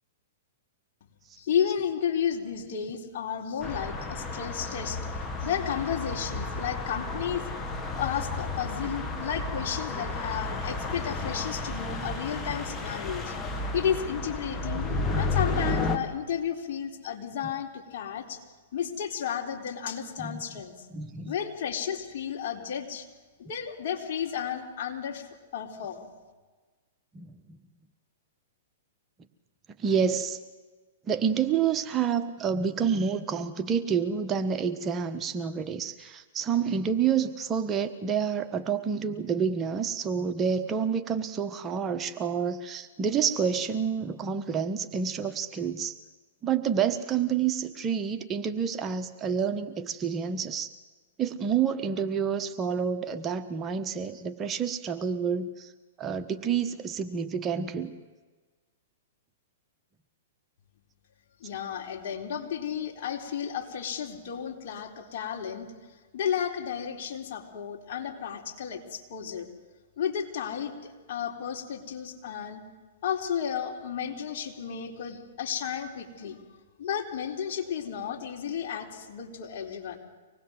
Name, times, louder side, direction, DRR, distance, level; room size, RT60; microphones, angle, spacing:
voice 1, 1.4-5.0 5.4-7.5 7.9-13.4 13.7-18.4 18.7-20.9 21.3-23.1 23.4-26.1 61.4-65.7 66.1-69.5 70.0-72.6 73.0-76.4 76.8-80.0, left 8 dB, 55° left, 1 dB, 3.9 m, -33 dB
sound 1, 3.6-16.0, left 3 dB, 15° left, 2.0 m, -32 dB
voice 2, 20.9-21.3 27.1-27.6 29.8-30.4 31.1-45.9 46.4-50.7 51.2-55.7 56.0-57.9, right 7 dB, 25° right, 8 dB, 1.2 m, -28 dB
25.0 x 19.5 x 8.0 m, 1.3 s
hypercardioid pair, 130°, 0 cm